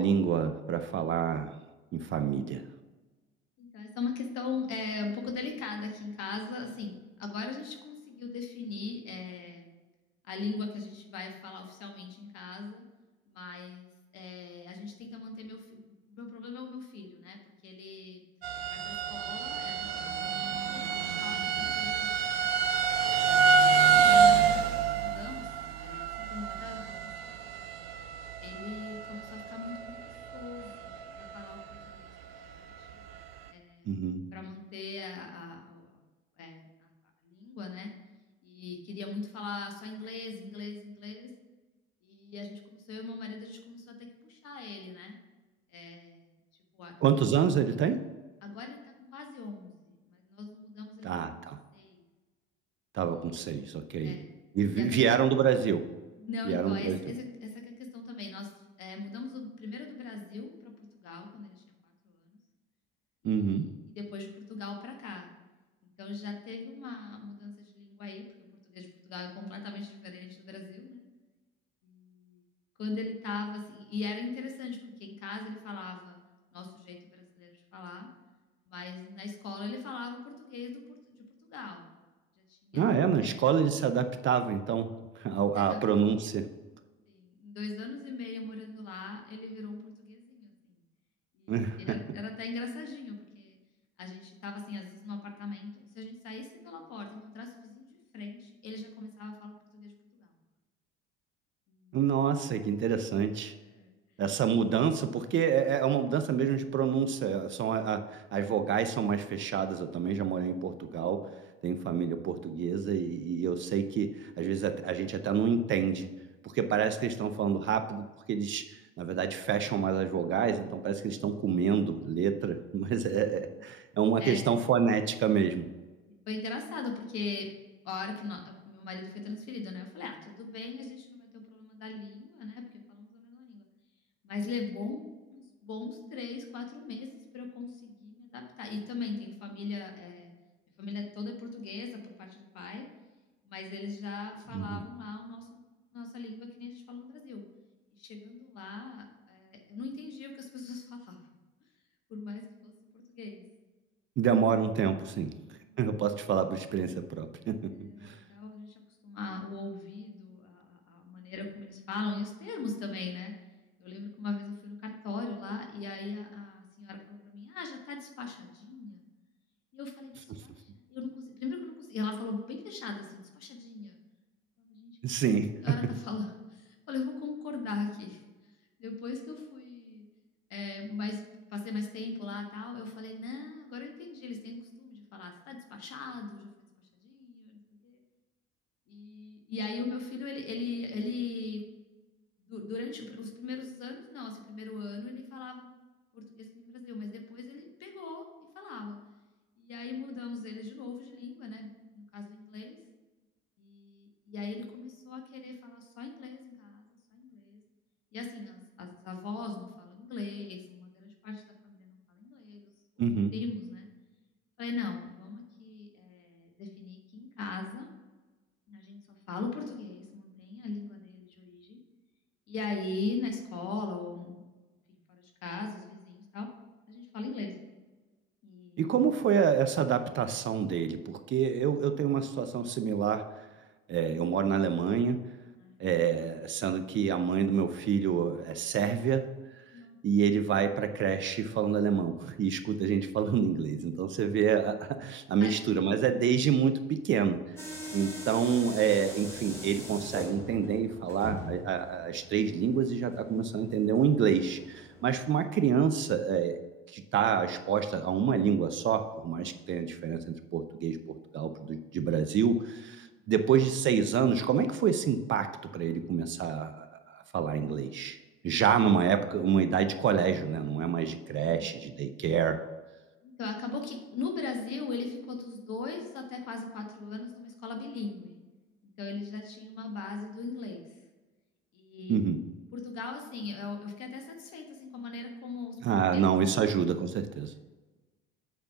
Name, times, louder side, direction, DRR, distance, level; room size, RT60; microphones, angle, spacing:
voice 1, 0.0-1.5 1.9-2.6 33.9-34.2 47.0-48.0 51.0-51.6 52.9-54.2 54.5-55.8 56.5-57.0 63.2-63.7 82.7-84.9 85.2-86.4 91.5-92.0 101.9-103.5 104.2-111.2 111.6-116.1 116.5-118.6 119.0-125.7 144.5-144.8 154.2-155.3 155.8-157.7 158.0-158.1 170.3-170.4 175.0-175.5 213.0-213.3 228.8-233.2 233.9-235.2 235.8-239.3 240.0-247.4 247.9-256.5 256.9-261.0 261.3-265.5 265.7-268.2 268.4-272.6 282.1-282.4 285.8-287.5, right 7 dB, 40° right, 9 dB, 0.6 m, -28 dB
voice 2, 3.6-6.9 7.2-9.7 10.2-12.8 13.3-15.8 16.1-17.4 17.6-18.2 18.7-20.9 21.2-22.6 23.5-25.5 25.8-27.6 28.4-32.1 32.4-33.0 33.5-33.9 34.3-36.0 36.4-36.9 37.2-37.9 38.4-41.3 42.0-45.2 45.7-46.3 46.7-47.3 48.4-51.4 51.7-52.0 53.0-53.4 54.0-54.3 54.8-55.0 56.2-58.5 58.8-62.4 63.2-63.7 63.9-65.3 66.0-68.3 68.6-71.0 71.8-72.4 72.8-76.2 76.5-78.1 78.7-81.9 82.5-83.0 83.2-83.3 85.5-86.2 87.1-90.8 91.4-93.6 94.0-100.3 101.7-102.0 103.5-103.9 104.5-104.6 111.2-111.4 123.1-123.6 124.2-124.6 126.1-127.5 127.8-132.6 132.9-133.7 134.2-140.3 140.8-142.9 143.5-145.6 145.9-147.4 148.0-151.1 152.1-153.4 155.3-155.8 157.7-158.7 159.0-163.3 163.8-169.0 169.7-174.0 174.6-175.0 175.5-178.2 178.8-180.0 180.5-181.2 181.5-186.5 187.0-188.0 188.9-191.6 192.4-195.7 196.1-198.2 198.5-199.0 199.6-202.8 203.6-207.6 208.1-212.7 213.3-213.9 214.6-217.9 218.7-221.8 222.5-224.4 224.9-226.5 226.9-227.5 228.4-228.8 235.6-235.7 239.7-240.0 244.6-244.8 245.4-245.5 271.3-271.8 273.2-278.4 279.0-280.9 281.7-282.2 282.7-285.8 286.1-286.3 286.6-286.7, left 4 dB, 55° left, 4 dB, 1.4 m, -40 dB
sound 1, 18.4-29.1 29.4-29.9 30.4-30.5 30.8-30.9, right 6 dB, 80° right, 0.6 m, -27 dB
sound 2, 247.6-255.3, left 1 dB, 10° left, 2.4 m, -42 dB
8.1 x 4.3 x 5.6 m, 1.2 s
figure-of-eight pair, 55°, 30 cm